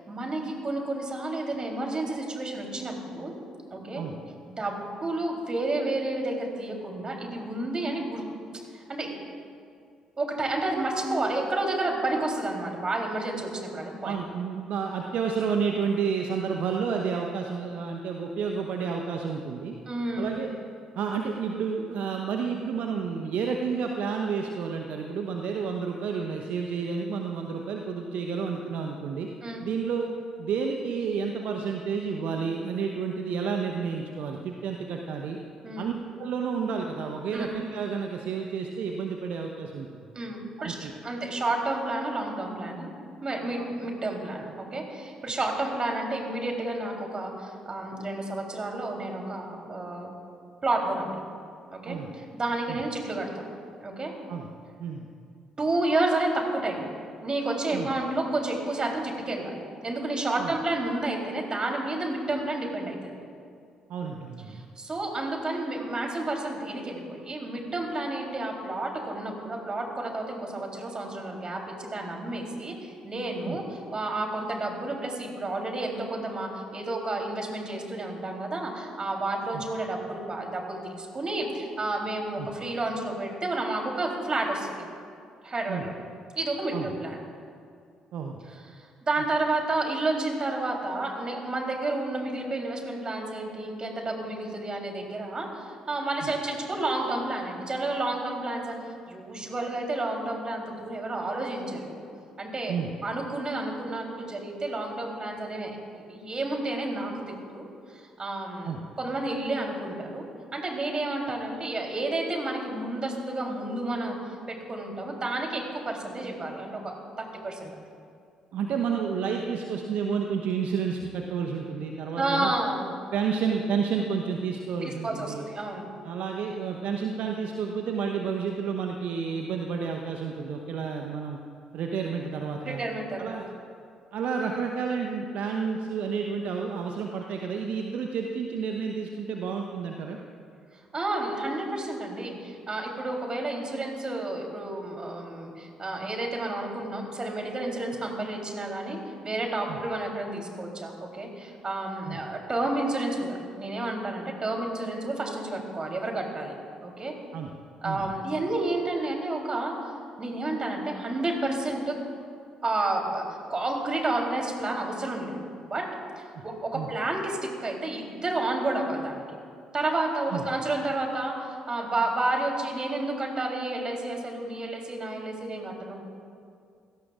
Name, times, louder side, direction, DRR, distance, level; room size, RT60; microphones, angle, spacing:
voice 1, 0.1-3.3 3.7-4.0 4.5-8.2 8.7-9.1 10.2-14.2 19.9-20.3 29.4-29.7 35.6-35.9 37.3-37.5 40.1-42.9 43.2-50.1 50.6-51.2 51.7-53.4 53.8-54.1 55.6-56.9 57.2-63.2 64.5-84.8 85.4-85.9 86.4-87.2 88.5-98.7 99.1-102.0 102.4-102.8 103.0-107.6 107.9-114.2 114.5-117.8 122.1-122.9 124.8-125.9 132.6-133.4 140.9-156.5 156.8-157.1 157.8-161.9 162.6-165.8 166.1-169.2 169.7-176.0, right 2 dB, 30° right, 1 dB, 3.5 m, -31 dB
voice 2, 14.0-19.8 20.2-20.5 20.9-29.3 29.6-30.1 30.4-35.4 35.8-39.9 40.6-40.9 43.6-43.7 51.9-52.1 52.7-52.8 54.3-54.5 54.8-55.1 57.7-57.9 60.4-60.5 63.9-64.6 73.4-73.6 82.4-82.5 85.7-85.8 86.7-86.9 88.1-88.4 102.7-102.9 108.6-108.8 118.5-122.5 123.1-125.5 126.0-131.4 131.7-132.8 133.2-133.5 134.1-140.2 149.7-149.8 152.1-152.2 157.3-157.5 157.8-158.1 166.4-166.5 166.7-166.9 170.3-170.5, right 6 dB, 55° right, 3 dB, 1.0 m, -30 dB
26.5 x 17.0 x 2.5 m, 2.3 s
figure-of-eight pair, 45°, 3 cm